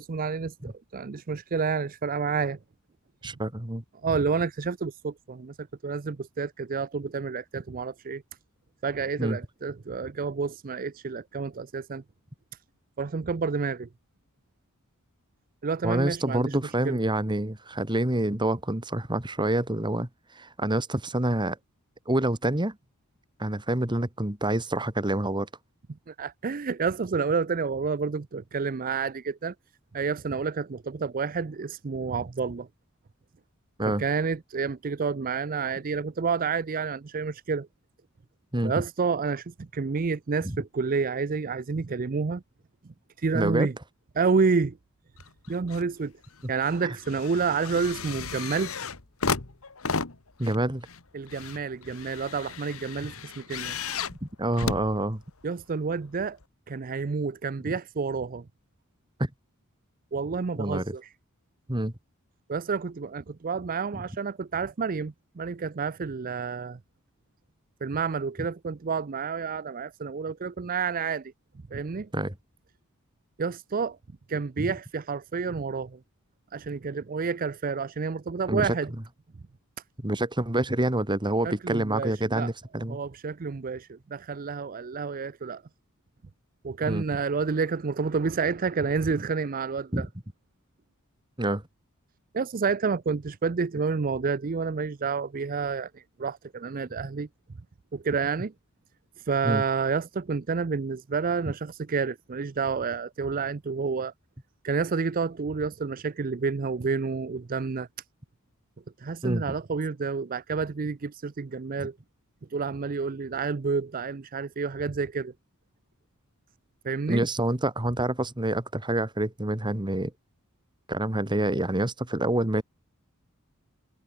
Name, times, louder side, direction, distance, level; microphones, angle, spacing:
voice 1, 0.0-2.6 4.0-8.2 8.8-12.0 13.0-13.9 15.6-16.6 16.8-17.0 26.1-29.5 29.9-32.7 33.9-37.7 38.6-42.4 43.2-43.7 44.1-44.8 45.5-46.1 46.5-48.8 51.1-53.8 55.4-56.4 56.7-58.4 60.1-61.1 62.5-66.8 67.8-71.3 71.7-72.1 73.4-74.0 74.3-76.0 76.5-78.9 81.4-82.5 82.9-85.6 86.6-90.1 92.3-97.3 97.9-98.5 99.2-104.1 104.6-107.9 109.0-111.9 112.5-115.3 116.8-117.2, right 5 dB, 40° right, 0.5 m, -29 dB
voice 2, 3.2-3.8 9.2-9.4 15.8-21.6 22.1-22.8 23.4-25.5 33.8-34.0 38.5-38.7 40.4-40.6 43.3-43.7 46.8-47.0 50.4-50.9 54.2-55.2 59.2-59.3 60.6-60.9 61.7-61.9 63.9-64.0 72.1-72.3 74.6-74.7 78.5-78.8 80.0-83.0 86.9-87.0 89.9-90.1 91.4-91.6 99.4-99.6 109.2-109.5 117.1-120.1 120.9-122.6, right 1 dB, 20° right, 2.3 m, -27 dB
sound 1, 45.2-45.9 46.2-55.6 56.4-56.5, left 5 dB, 70° left, 1.8 m, -34 dB
head